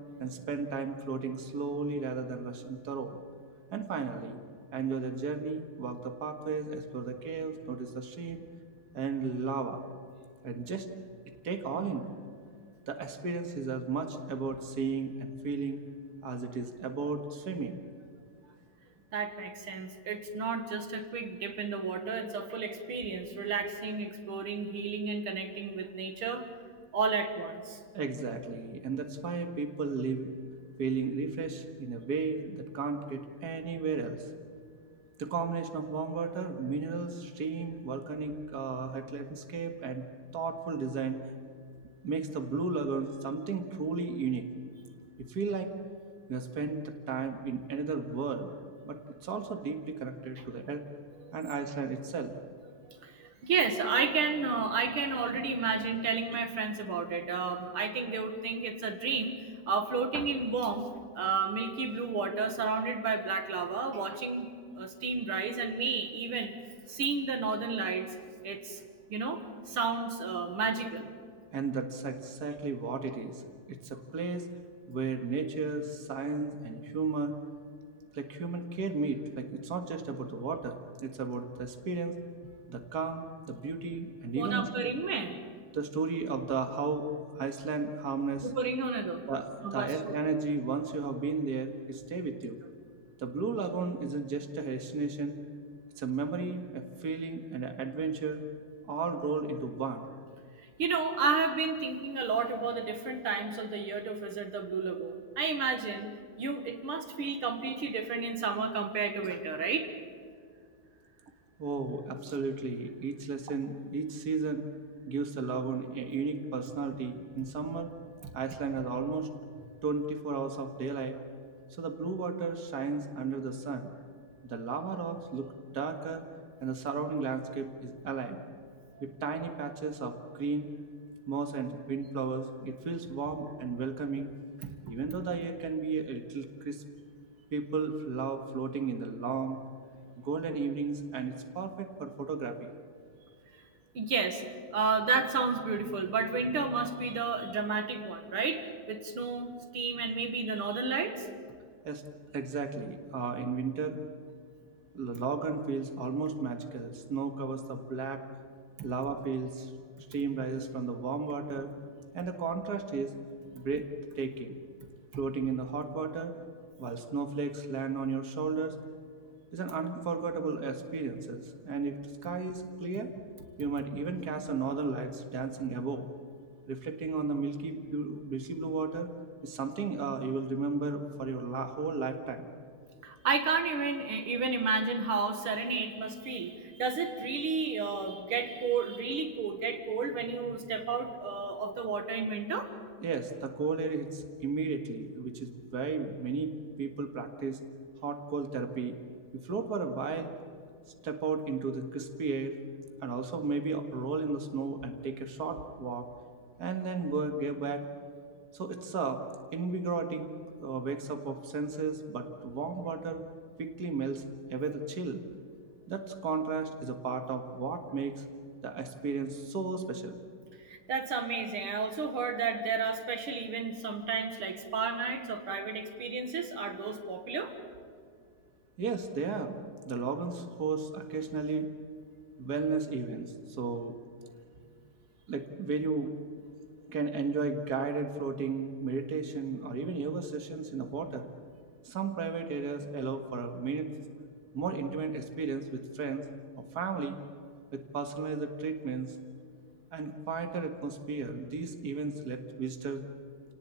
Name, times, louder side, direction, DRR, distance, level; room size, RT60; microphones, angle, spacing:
voice 1, 0.2-3.2 3.7-4.4 4.7-8.4 8.9-9.8 10.4-10.9 11.4-12.1 12.9-15.8 16.2-17.8 27.9-30.3 30.8-34.2 35.2-40.1 40.3-41.2 42.0-44.5 45.2-45.7 46.3-48.5 48.8-50.8 51.3-52.3 71.5-73.4 73.7-74.5 74.9-77.3 78.1-82.2 82.7-84.7 85.7-87.1 87.3-88.5 89.3-92.6 93.2-95.4 96.0-98.4 98.9-100.1 111.6-114.7 115.1-117.9 118.3-119.3 119.8-121.2 121.8-123.9 124.4-125.5 125.7-126.2 126.6-128.4 129.0-130.1 130.4-130.7 131.3-134.3 134.8-136.8 137.5-139.6 140.2-142.7 151.8-152.0 152.3-154.0 154.9-158.2 158.8-159.7 160.1-161.7 162.1-163.1 163.5-163.8 164.2-164.5 165.2-166.3 166.8-168.8 169.5-172.0 172.2-173.1 173.6-176.1 176.7-179.1 179.4-182.5 193.0-197.6 198.0-199.0 199.3-200.3 201.0-202.6 203.0-206.1 206.6-207.8 208.5-209.2 209.5-210.3 210.6-213.2 213.6-214.2 214.5-215.2 215.9-218.2 218.6-220.2 228.8-229.5 229.9-231.7 232.4-234.0 235.3-236.1 236.9-241.3 241.9-243.9 244.5-246.2 246.7-247.2 247.7-249.2 249.9-253.0, right 4 dB, 50° right, 6 dB, 2.3 m, -34 dB
voice 2, 19.1-26.4 26.9-27.8 53.0-59.4 59.7-60.9 61.1-64.5 64.8-66.6 66.9-68.1 68.4-68.8 69.1-71.1 84.4-85.4 88.4-89.2 89.6-90.1 100.8-109.9 128.9-129.0 143.9-144.4 144.7-151.3 183.0-192.7 220.6-227.5, right 4 dB, 80° right, 7 dB, 2.7 m, -32 dB
29.5 x 18.5 x 8.8 m, 2.2 s
omnidirectional pair, 2.3 m